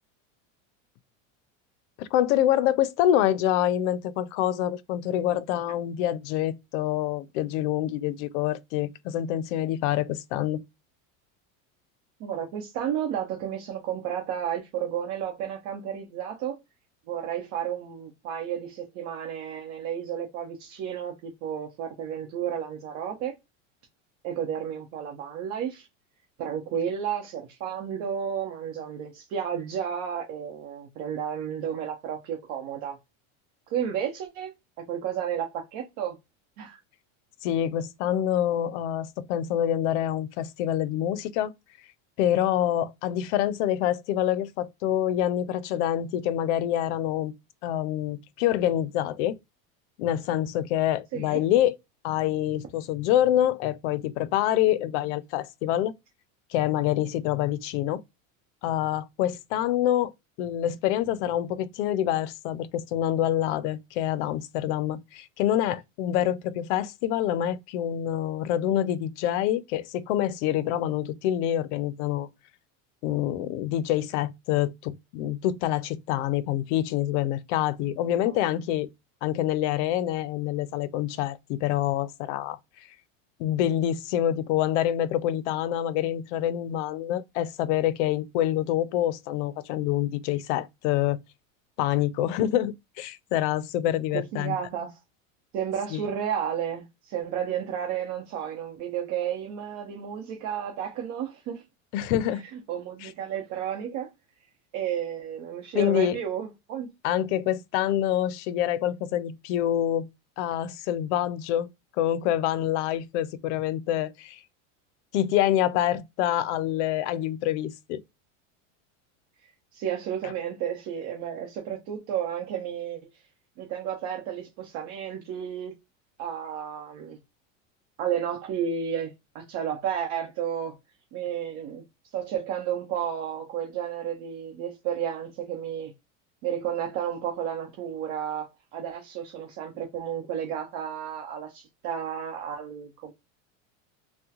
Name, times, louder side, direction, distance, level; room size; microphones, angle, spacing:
voice 1, 2.0-10.6 37.4-41.5 42.2-47.3 47.6-49.4 50.0-51.8 52.0-55.9 56.5-58.0 58.6-60.1 60.4-72.3 73.0-78.9 79.2-82.6 83.4-91.2 91.8-94.6 95.9-96.0 101.9-102.4 103.0-103.1 105.7-106.2 107.0-110.1 110.4-111.7 112.0-114.4 115.1-118.0, left 12 dB, 65° left, 0.5 m, -26 dB
voice 2, 12.2-16.6 17.1-23.3 24.2-25.9 26.4-33.0 33.7-34.5 34.9-36.2 36.6-36.8 51.1-51.4 78.3-78.4 94.1-95.0 95.5-101.6 102.5-104.1 104.7-106.9 119.7-123.0 123.6-125.7 126.2-127.2 128.0-130.8 131.1-131.8 132.1-135.9 136.4-143.1, right 9 dB, 50° right, 0.9 m, -32 dB
3.5 x 2.2 x 2.8 m
supercardioid pair, 150°, 39 cm